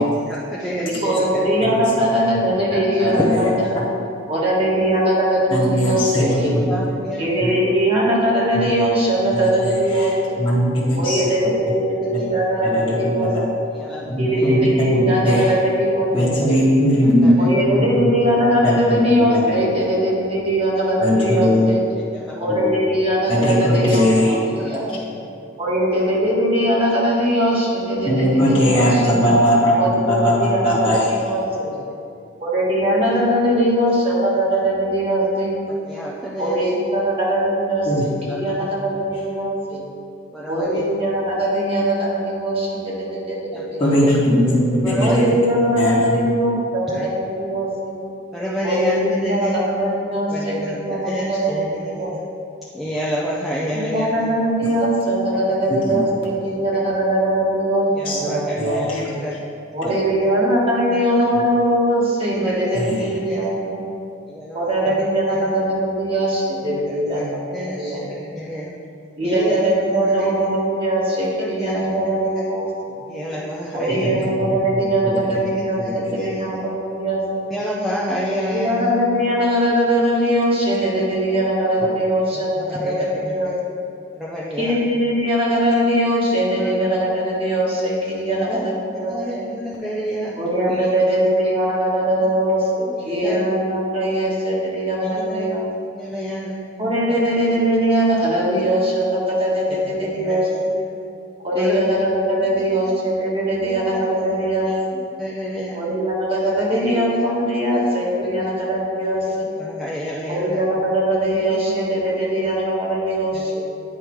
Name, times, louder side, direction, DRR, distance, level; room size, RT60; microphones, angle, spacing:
voice 1, 0.0-1.4 3.1-3.7 6.5-7.6 12.2-12.6 13.7-14.5 17.2-17.5 22.1-22.4 24.6-25.3 35.7-36.7 38.3-38.7 40.3-40.8 43.5-44.1 44.8-45.3 46.9-47.1 48.3-49.6 50.3-52.2 52.7-54.3 58.0-59.3 59.8-60.0 60.9-61.0 62.3-63.5 64.3-65.4 66.9-68.7 69.2-70.5 71.4-71.9 73.1-74.1 75.8-76.5 77.5-78.9 80.9-81.0 82.3-83.6 84.1-84.8 86.6-86.7 88.3-88.7 88.9-90.4 90.7-90.9 92.2-92.3 93.0-93.5 95.0-95.5 95.9-96.6 97.1-97.2 100.0-100.6 101.5-101.9 102.6-103.0 103.6-104.4 104.6-104.8 105.2-105.8 106.7-107.2 107.7-107.8 108.4-108.5 109.3-110.6 111.3-111.7 111.9-112.5 113.3-113.6, equal, ahead, -6 dB, 0.5 m, -30 dB
voice 2, 0.8-3.7 4.3-6.6 7.2-10.4 11.0-13.3 14.2-16.1 16.5-16.6 17.4-21.8 22.4-24.1 24.4-24.8 25.6-29.2 29.7-30.9 31.2-31.7 32.4-35.5 36.4-37.9 38.3-39.8 40.5-43.4 43.9-44.1 45.0-47.9 48.6-52.1 53.7-59.1 59.7-63.8 64.5-68.0 69.2-72.7 73.7-77.2 78.5-83.8 84.6-89.4 90.4-95.7 96.8-100.7 101.4-105.0 105.7-109.5 110.3-113.6, right 1 dB, 30° right, -6 dB, 1.4 m, -21 dB
voice 3, 2.7-3.5 3.7-3.8 5.5-6.6 7.4-7.5 9.3-11.2 12.1-12.2 12.6-13.4 14.1-15.5 16.1-18.0 18.6-19.7 21.0-21.7 22.5-22.7 23.3-24.4 28.0-31.2 37.8-38.1 43.8-45.2 45.8-46.2 55.9-56.1 58.0-58.2 58.5-59.0 59.8-59.9 61.3-61.4 62.7-63.2 74.4-75.4 75.8-76.1, equal, 25° left, -9 dB, 1.1 m, -19 dB
9.0 x 4.8 x 3.1 m, 2.5 s
head